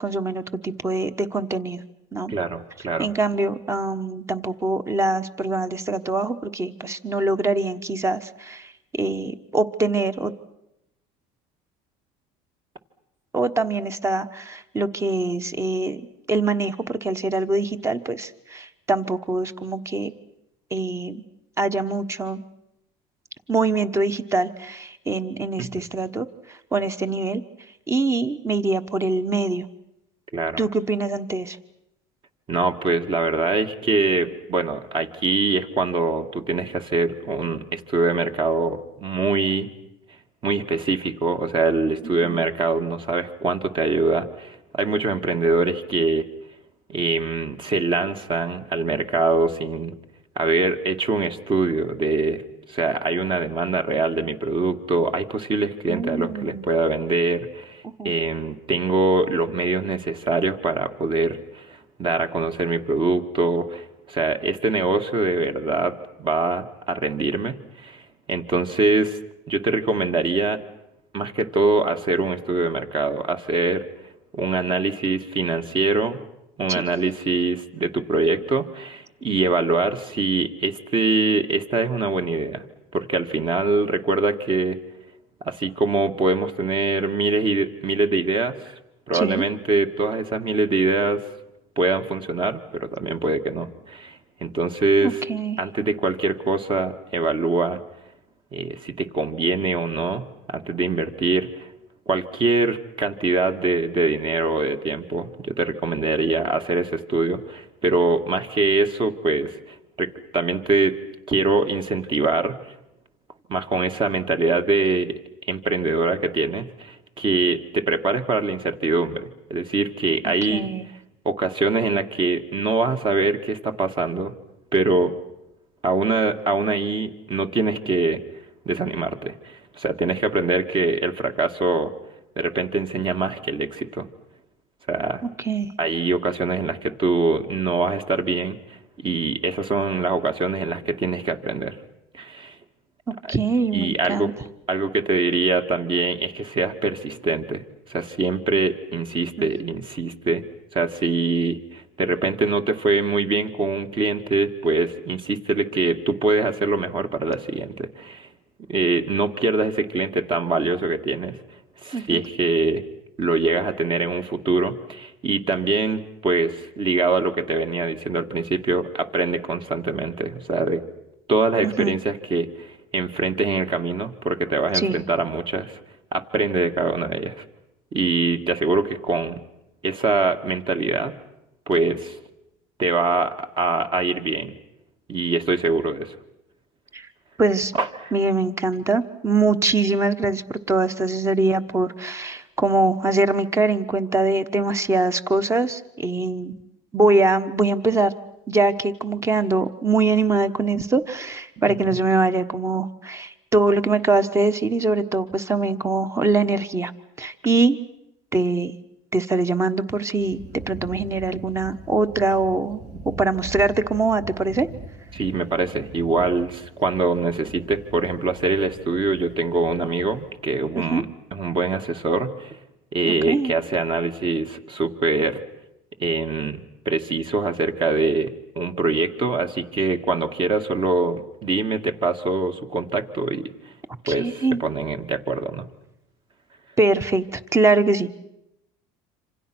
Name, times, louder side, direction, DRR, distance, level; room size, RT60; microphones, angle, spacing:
voice 1, 0.0-1.8 2.1-2.3 3.0-8.7 9.0-10.3 13.3-20.1 20.7-21.2 21.6-22.4 23.5-27.4 27.9-29.7 30.6-31.6 42.2-42.4 55.9-56.7 57.8-58.1 76.7-76.8 89.1-89.4 95.0-95.6 120.4-120.9 135.4-135.7 143.3-144.3 161.9-162.2 171.6-171.9 174.7-175.0 186.9-187.1 187.4-187.7 188.1-196.5 196.9-198.1 198.5-206.9 207.2-207.8 208.3-208.7 209.1-214.7 220.7-221.0 223.0-223.5 234.1-234.6 236.8-238.1, right 3 dB, 20° right, 12 dB, 1.3 m, -23 dB
voice 2, 2.3-3.1 25.6-25.9 30.3-30.6 32.5-39.7 40.4-46.3 46.9-49.9 50.4-52.4 52.7-68.0 68.3-69.2 69.5-70.6 71.1-73.8 74.3-76.2 76.6-82.6 82.9-84.8 85.4-88.7 89.1-91.2 91.8-95.2 95.6-97.8 98.5-101.7 102.1-111.0 111.3-112.7 113.5-115.1 115.5-120.7 121.3-124.3 124.7-125.1 125.8-128.2 128.7-131.9 132.4-134.1 134.9-135.2 135.8-141.8 142.1-142.6 143.7-144.3 144.7-147.6 147.9-150.4 150.7-158.3 158.7-161.4 161.8-162.8 163.2-170.8 171.3-175.8 176.1-177.4 177.9-179.4 179.8-181.1 181.7-182.2 182.8-184.5 185.1-186.2 187.8-188.1 201.6-201.8 215.1-221.1 221.3-222.6 222.9-225.4 226.0-228.3 228.6-233.7 234.1-235.7, right 3 dB, 35° right, 8 dB, 2.0 m, -23 dB
sound 1, 210.2-220.4, right 2 dB, 60° right, 4.8 m, -41 dB
27.0 x 27.0 x 6.2 m, 0.87 s
cardioid pair, 120°, 15 cm